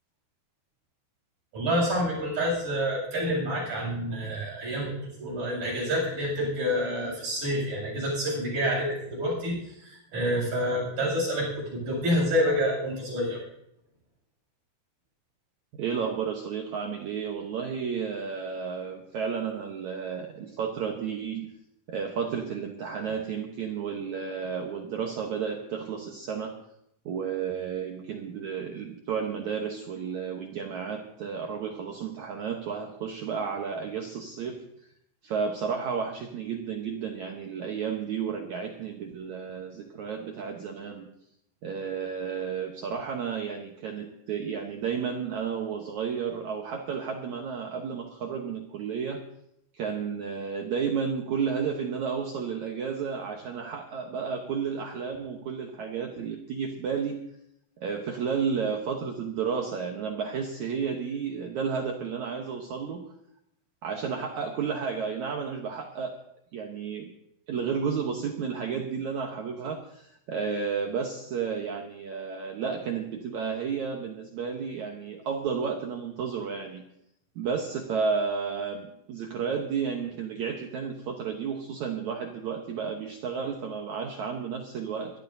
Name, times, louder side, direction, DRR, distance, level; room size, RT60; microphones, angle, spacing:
voice 1, 1.5-4.9 5.2-13.4, equal, 50° right, -3 dB, 9.0 m, -28 dB
voice 2, 15.8-21.5 21.9-26.6 27.0-34.6 35.2-41.1 41.6-49.2 49.7-57.2 57.8-63.1 63.8-66.1 66.5-67.1 67.5-76.8 77.3-85.2, right 6 dB, 75° right, 2 dB, 1.7 m, -32 dB
23.5 x 13.0 x 2.7 m, 0.77 s
omnidirectional pair, 4.8 m